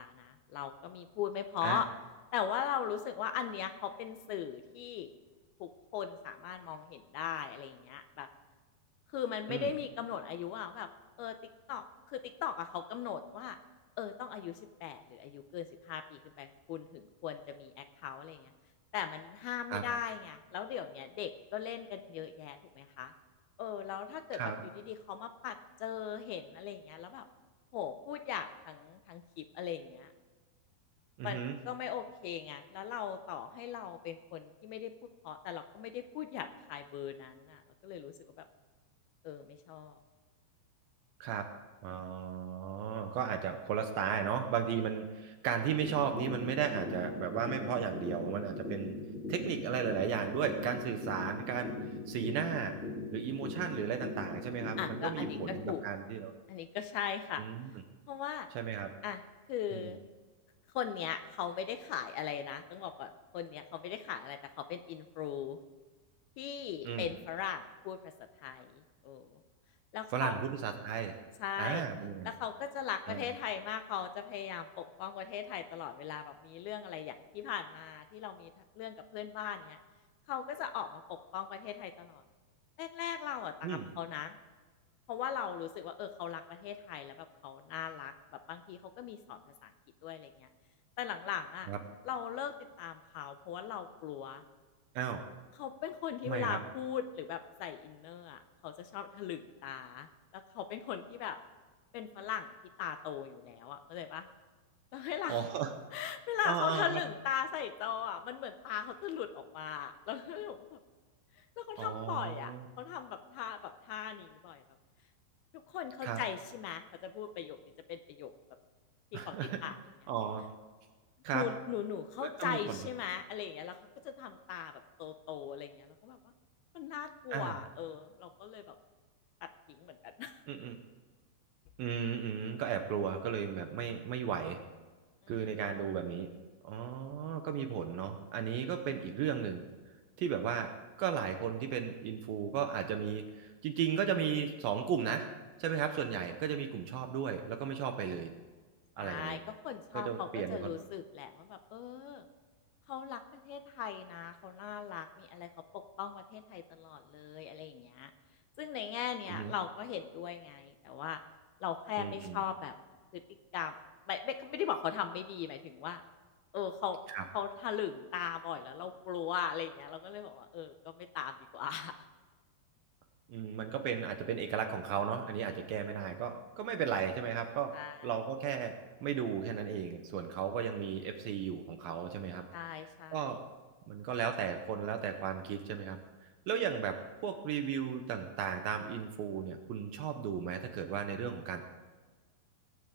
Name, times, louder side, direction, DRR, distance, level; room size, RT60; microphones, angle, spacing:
voice 1, 0.0-1.9 2.3-5.1 5.6-8.3 9.1-10.9 11.2-11.4 11.7-13.6 14.0-18.5 18.9-23.1 23.6-27.3 27.7-30.1 31.2-34.9 35.2-38.5 39.2-40.0 54.8-55.9 56.5-57.4 58.1-58.5 59.0-59.2 59.5-60.0 60.8-65.6 66.4-68.1 68.4-69.4 69.9-70.4 71.4-71.8 72.2-78.5 78.8-79.8 80.3-82.2 82.8-84.4 85.1-87.2 87.4-89.7 90.0-90.5 91.0-91.7 92.1-94.4 95.6-100.1 100.3-101.4 101.9-104.3 104.9-105.4 105.9-110.8 111.4-114.6 115.7-117.6 117.9-118.3 119.1-119.4 119.6-119.8 121.3-123.8 124.0-126.2 126.8-128.8 129.4-130.4 135.2-135.5 149.0-152.3 152.9-158.1 158.6-161.2 161.6-162.7 163.1-163.2 163.5-163.8 164.1-166.0 166.5-167.0 167.3-172.1 177.7-178.1 182.5-183.4, left 9 dB, 80° left, 9 dB, 2.4 m, -39 dB
voice 2, 31.2-31.6 41.2-41.5 41.8-49.0 49.3-51.7 52.1-52.8 53.1-56.3 57.4-57.7 58.6-58.9 59.7-59.9 66.8-67.1 70.1-71.1 71.6-72.3 73.1-73.2 83.6-83.9 91.7-91.8 95.0-95.2 96.3-96.6 105.3-105.7 106.5-107.0 111.8-112.7 116.0-116.2 119.1-119.6 120.1-120.4 121.2-121.5 122.2-122.8 127.3-127.6 130.5-130.8 131.8-134.6 135.3-136.3 136.6-139.6 140.2-140.7 141.0-145.3 145.6-148.3 149.0-149.4 149.9-150.7 159.3-159.5 162.0-162.4 167.1-167.2 173.3-177.8 178.0-178.7 179.0-183.4 183.9-186.0 186.5-191.6, right 8 dB, 75° right, 7 dB, 2.4 m, -35 dB
sound 1, 45.7-55.7, left 2 dB, 15° left, 3.0 m, -39 dB
18.5 x 15.5 x 3.6 m, 1.3 s
omnidirectional pair, 4.8 m